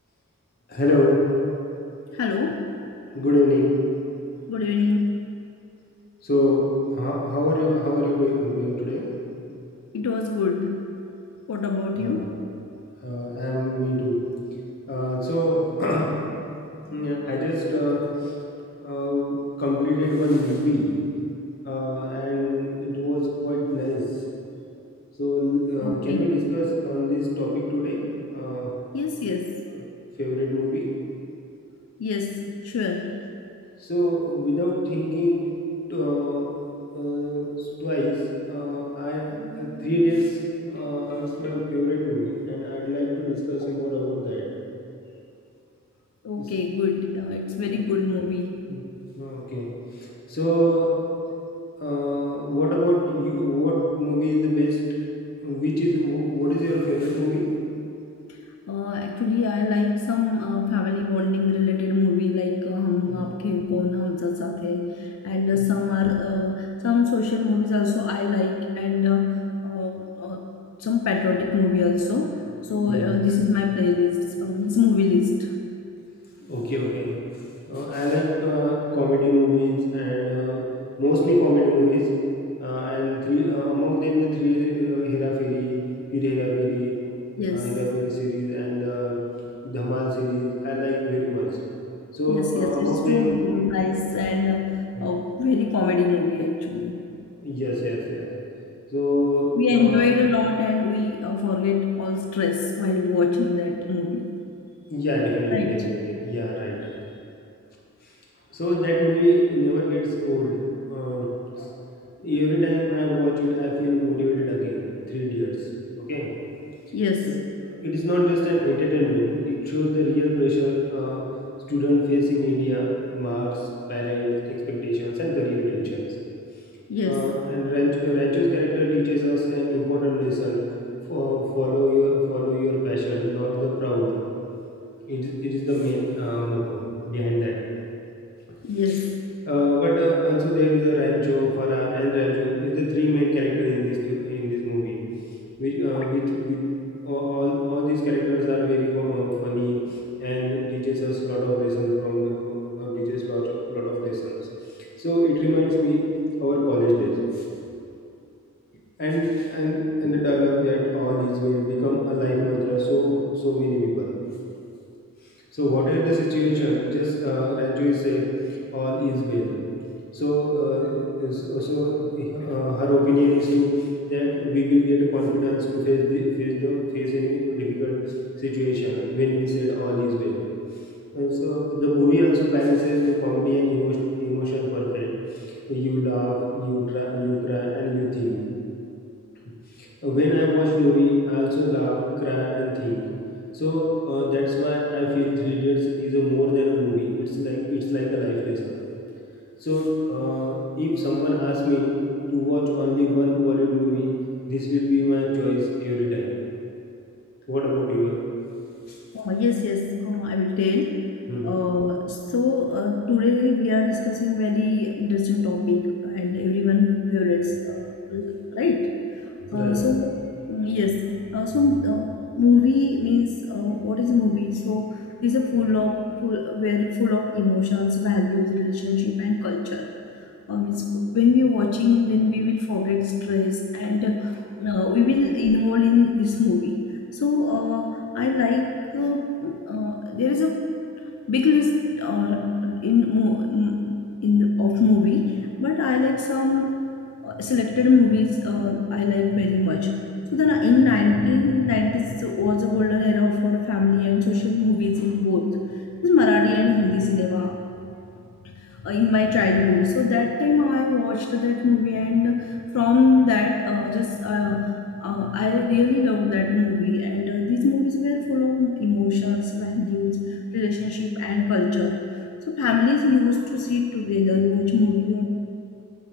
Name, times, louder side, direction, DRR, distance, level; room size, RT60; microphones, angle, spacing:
voice 1, 0.7-1.2 3.1-3.8 6.2-9.1 12.0-12.3 13.0-14.2 14.9-16.2 16.8-18.1 18.8-21.0 21.6-24.0 25.2-28.7 29.7-29.8 30.2-30.8 33.8-35.5 35.9-36.5 36.9-44.4 46.4-46.5 47.5-47.8 48.7-48.8 49.2-49.7 50.3-50.9 51.8-54.8 55.4-57.5 63.0-63.3 65.5-65.6 72.9-73.2 76.4-77.1 77.7-80.7 81.0-82.1 82.6-85.8 86.1-86.9 87.5-89.2 89.6-91.5 92.1-93.4 94.9-95.0 97.4-98.3 98.9-100.1 104.9-106.9 108.5-110.6 110.9-111.3 111.6-111.7 112.2-115.5 116.0-116.3 117.3-117.4 117.6-121.3 121.7-126.1 127.0-130.6 131.1-134.2 135.1-137.6 139.5-145.0 145.6-146.6 147.0-154.4 155.0-156.0 156.4-157.1 159.0-164.1 165.6-168.3 168.7-169.6 170.1-178.0 178.4-180.4 181.1-185.1 185.7-188.4 190.0-193.1 193.5-198.8 199.6-201.9 202.3-204.1 204.5-206.4 207.5-208.2 211.3-211.6 219.5-219.8 234.2-234.3, left 1 dB, 45° left, -2 dB, 1.0 m, -24 dB
voice 2, 2.2-2.7 4.5-5.1 9.9-10.9 11.5-12.3 25.8-26.2 28.9-29.5 32.0-33.2 46.2-48.6 58.7-70.4 70.8-72.4 72.7-75.5 87.4-87.8 92.3-97.0 99.6-104.4 105.5-105.8 116.9-117.4 126.9-127.3 138.6-139.2 145.9-146.0 209.1-211.1 211.4-218.9 219.5-220.2 220.5-221.1 221.3-224.9 225.2-229.9 230.5-234.3 234.6-236.7 237.1-238.7 238.9-240.6 241.3-244.0 244.2-245.3 245.6-246.8 247.2-250.0 250.3-255.4 256.0-257.6 258.8-264.7 265.0-272.1 272.5-275.3, left 5 dB, 80° left, 4 dB, 0.4 m, -22 dB
9.2 x 4.4 x 3.3 m, 2.6 s
head